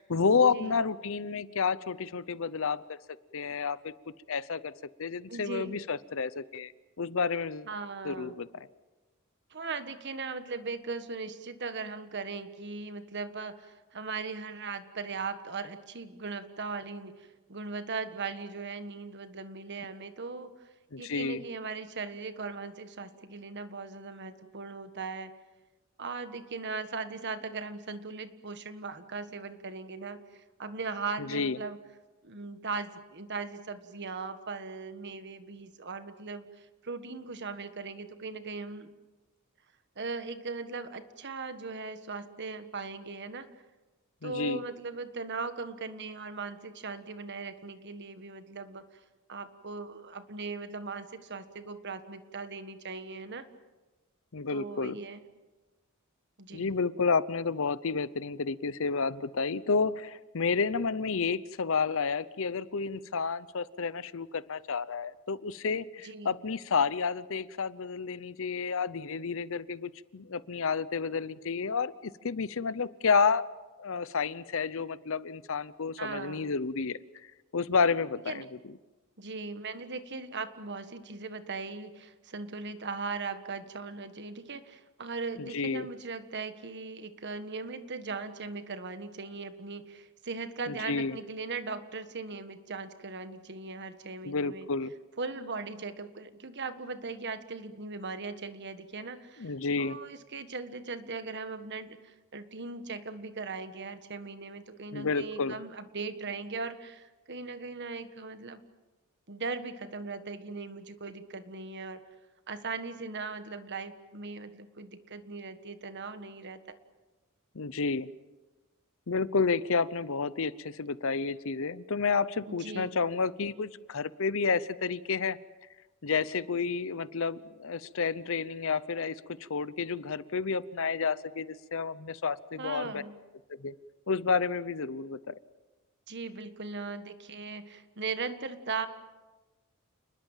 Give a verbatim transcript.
वो अपना जी, रूटीन में क्या छोटे-छोटे बदलाव कर सकते हैं या फिर कुछ ऐसा कर सकते हैं जिनसे जी। वो भी स्वस्थ रह सकें? उस बारे में ज़रूर हाँ। बताएँ। हाँ, देखिए ना मतलब एक सुनिश्चित अगर हम करें कि मतलब हमारी हर रात पर्याप्त और अच्छी गुणवत्ता वाली नी गुणवत्ता वाली जो है नींद मतलब मिले हमें, तो ये जी। कहीं न कहीं हमारे शारीरिक और मानसिक स्वास्थ्य के लिए ना बहुत ज़्यादा महत्वपूर्ण होता है। और देखिए ना साथ ही साथ अगर हम संतुलित पोषण मा का सेवन करेंगे ना, अपने आहार में जी। मतलब उम, ताज़ी ताज़ी सब्जियाँ, फल, मेवे, बीज और मतलब प्रोटीन को शामिल करेंगे, तो कहीं न कहीं हम अ, एक मतलब अच्छा जो है स्वास्थ्य पाएँगे, है ना? जी। तो मतलब तनाव कम करने और मानसिक शांति बनाए रखने के लिए भी मतलब आपको अपने मतलब मानसिक स्वास्थ्य को प्राथमिकता देनी चाहिए, है ना? तो बिल्कुल। वही है। जी, जी। बिल्कुल, आपने तो बहुत ही बेहतरीन तरीके से बात बताई। तो मेरे ना मन में ये एक सवाल आया कि अगर कोई इंसान स्वस्थ रहना शुरू करना चाह रहा है, तो उसे जी। अपनी सारी आदतें एक साथ बदल देनी चाहिए या धीरे-धीरे करके कुछ अपनी आदतें बदलनी चाहिए? और इसके पीछे मतलब क्या अ, साइंस है जो मतलब इंसान को समझनी हाँ। ज़रूरी है? उस बारे में देखिए बताएँ न ज़रूर। जी, मैंने देखिए आपको बहुत सी चीज़ें बताई, संतुलित आहार आपका अच्छा होना चाहिए, ठीक है? और जी। देखिए ना मुझे लगता है कि एक नियमित जाँच हमें करवानी चाहिए, अपनी सेहत का ध्यान जी, रखने के लिए ना डॉक्टर से नियमित जाँच करानी चाहिए हर छह महीने में, बिल्कुल। फुल बॉडी चेकअप कर क्योंकि आपको पता है कि आजकल कितनी बीमारियाँ चली हैं, देखिए ना? जी, तो इसके चलते-चलते अगर हम अपना ड रूटीन चेकअप भी कराएँगे हर छह महीने में, तो कहीं न कहीं एक बिल्कुल। हम अपडेट रहेंगे और कहीं न कहीं ना एक मतलब डर भी खत्म रहता है कि नहीं मुझे कोई दिक्कत नहीं है और आसानी से ना मतलब लाइफ में मतलब कोई दिक्कत नहीं रहती है, तनाव नहीं रहता। जी। बिल्कुल, देखिए आपने बहुत ही अच्छे से बताई ये चीज़ें। तो मैं आपसे जी। पूछना चाहूँगा कि कुछ घर पे भी ऐसे तरीके हैं, जैसे कोई मतलब अ, स्ट्रेंथ ट्रेनिंग या फिर इसको छोड़ के जो घर पे भी अपनाए जा सके, जिससे हम अपने स्वास्थ्य को और हाँ। बेहतर कर सकें? उस बारे में भी ज़रूर बताएँ। जी, बिल्कुल ना देखिए निरंतरता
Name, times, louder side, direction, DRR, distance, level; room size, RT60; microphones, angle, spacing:
voice 1, 0.0-3.0 3.3-3.9 4.3-4.7 5.0-6.7 7.0-7.7 8.0-8.5 20.9-21.4 31.2-31.6 44.2-44.6 54.3-55.0 56.5-73.5 73.8-77.0 77.5-78.7 85.4-85.9 90.7-91.2 94.2-94.9 99.4-100.0 104.9-105.6 117.5-118.1 119.1-125.4 126.0-133.0 133.6-133.7 134.1-135.4, left 5 dB, 65° left, 17 dB, 0.7 m, -30 dB
voice 2, 5.3-5.8 7.7-8.3 9.5-20.5 21.0-25.3 26.0-31.8 32.2-38.9 39.9-43.5 44.2-48.8 49.3-53.4 54.5-55.2 56.4-56.7 66.0-66.3 76.0-76.5 78.3-78.4 79.2-94.7 95.2-108.6 109.3-112.0 112.5-116.6 122.5-123.0 132.6-133.1 136.1-138.9, right 4 dB, 55° right, 10 dB, 1.6 m, -39 dB
29.5 x 20.5 x 7.4 m, 1.2 s
head